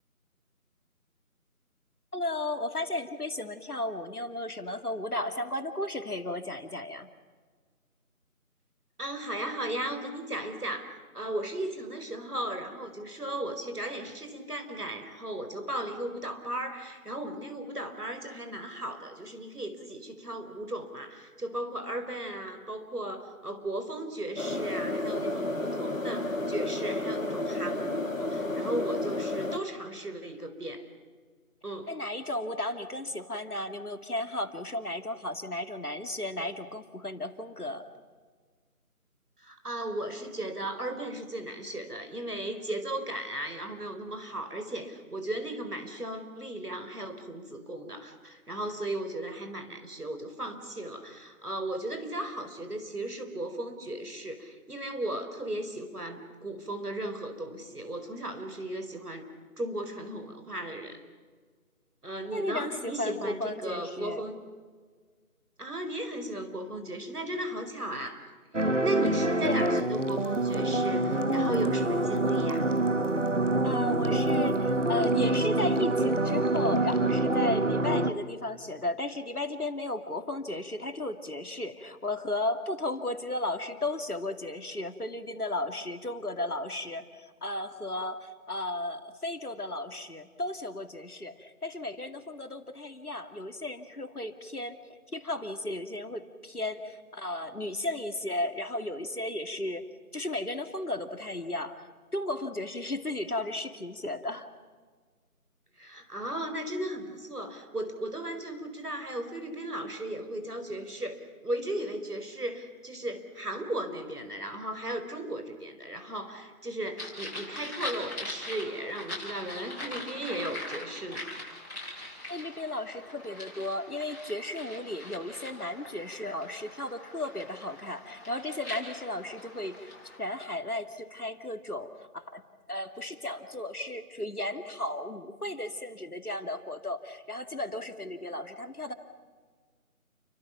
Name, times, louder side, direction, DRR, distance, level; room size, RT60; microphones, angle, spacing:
voice 1, 2.1-7.1 31.9-37.8 62.3-64.2 69.4-69.8 73.6-94.8 95.1-99.8 100.1-101.9 102.1-104.5 122.3-129.9 130.2-132.4 132.7-138.9, left 1 dB, 80° left, 8 dB, 2.5 m, -34 dB
voice 2, 9.0-30.9 31.6-31.9 39.4-59.3 59.6-61.0 62.0-64.4 65.6-68.2 68.6-72.7 105.8-121.3, right 1 dB, 90° right, 6 dB, 4.7 m, -36 dB
sound 1, 24.4-29.6, left 2 dB, 60° left, 2.2 m, -31 dB
sound 2, 68.5-78.1, right 2 dB, 55° right, 1.5 m, -26 dB
Papel de Porro, 117.0-130.2, left 1 dB, 45° left, 7.6 m, -42 dB
30.0 x 24.5 x 5.9 m, 1.6 s
figure-of-eight pair, 170°, 44 cm